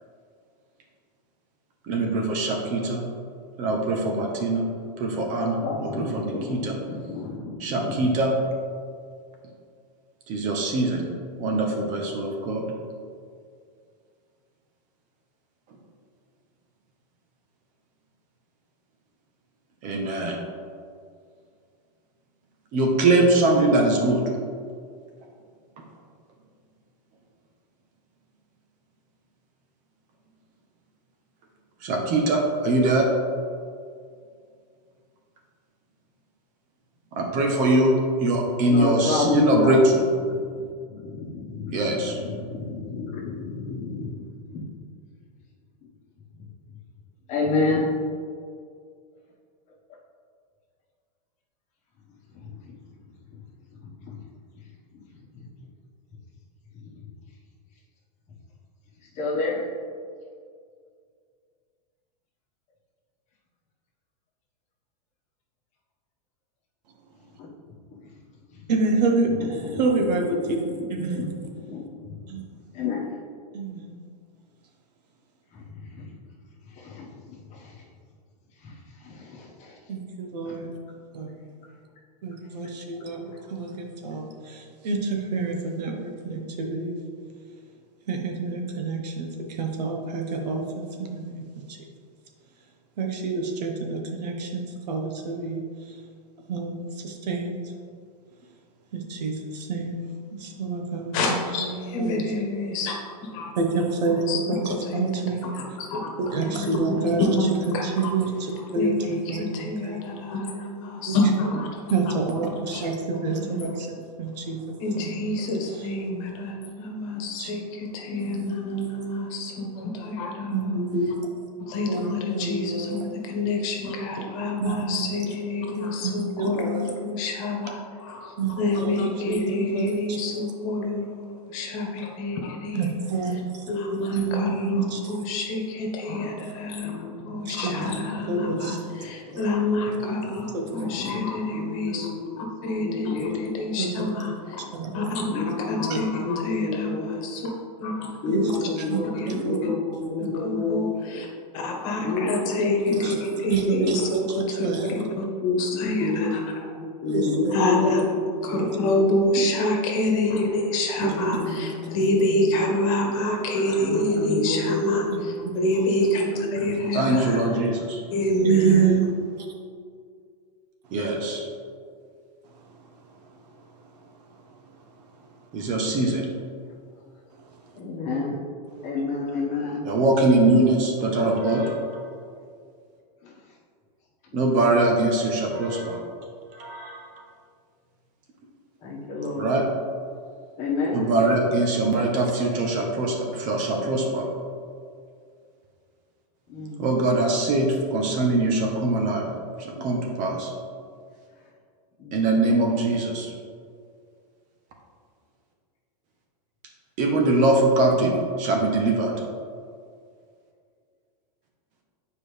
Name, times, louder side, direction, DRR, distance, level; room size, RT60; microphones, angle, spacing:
voice 1, 1.9-3.0 3.6-4.6 5.0-5.6 6.0-6.7 7.6-8.3 10.3-11.0 11.4-12.6 19.8-20.4 22.7-24.2 31.8-33.0 37.1-40.0 41.7-42.2 166.9-168.0 170.9-171.5 175.5-176.3 179.8-181.8 184.3-186.0 186.5-187.0 189.4-189.6 190.9-194.3 196.8-199.2 199.6-200.5 202.1-203.3 207.0-209.1, right 2 dB, 40° right, 1 dB, 1.1 m, -22 dB
voice 2, 5.6-6.7 7.1-8.2 38.7-39.7 40.2-44.7 46.4-46.8 47.3-47.9 52.3-53.0 53.3-53.5 53.7-54.2 54.5-55.5 56.7-57.1 59.0-59.7 67.4-67.5 67.9-68.2 68.5-68.7 69.2-73.1 75.5-76.2 76.7-77.8 78.6-79.8 80.4-80.6 136.8-137.4 137.7-138.0 138.5-139.4 140.6-144.6 145.3-147.6 148.2-151.2 152.0-154.9 155.4-159.5 161.0-162.7 163.8-166.9 167.7-168.7 175.6-175.7 176.6-176.7 177.7-178.4 178.8-179.9 183.2-183.4 188.8-189.5 190.6-191.1 196.5-196.9 202.0-202.2, left 4 dB, 35° left, -3 dB, 1.4 m, -31 dB
voice 3, 68.7-71.3 72.3-72.4 73.5-73.9 79.9-80.7 81.1-81.3 82.2-87.0 88.1-91.8 93.0-96.0 96.5-97.6 98.9-100.0 100.3-102.2 103.6-104.2 104.5-105.4 106.2-107.3 107.7-110.0 111.1-111.2 111.9-115.2 117.4-117.5 118.2-118.5 120.5-121.4 121.9-123.0 124.6-125.2 125.7-126.9 128.4-130.2 132.7-133.7 134.1-135.2 136.4-136.5 137.4-137.7 138.3-138.8 139.3-139.4 140.0-140.1 140.5-140.6 143.2-143.3 143.8-144.0 144.7-145.2 145.9-146.0 148.3-148.4 148.9-149.0 149.3-149.6 152.9-153.1 153.5-155.0 157.1-157.3 158.6-158.7 161.0-161.1 165.1-165.2 166.3-166.5 167.0-167.2 168.4-169.1 173.3-173.6 174.0-174.3 177.7-177.8, right 4 dB, 75° right, 2 dB, 1.1 m, -28 dB
voice 4, 101.1-103.6 104.1-106.1 106.4-108.0 108.5-111.9 112.7-112.8 113.3-113.7 114.8-120.8 121.6-132.9 133.7-142.1 142.4-144.6 144.9-147.5 147.8-148.5 149.1-149.3 150.2-151.3 151.5-155.2 155.6-156.4 157.5-158.0 158.4-167.4 168.1-169.0, left 1 dB, 55° left, 0 dB, 1.4 m, -27 dB
7.5 x 4.8 x 3.4 m, 2.2 s
supercardioid pair, 135°, 21 cm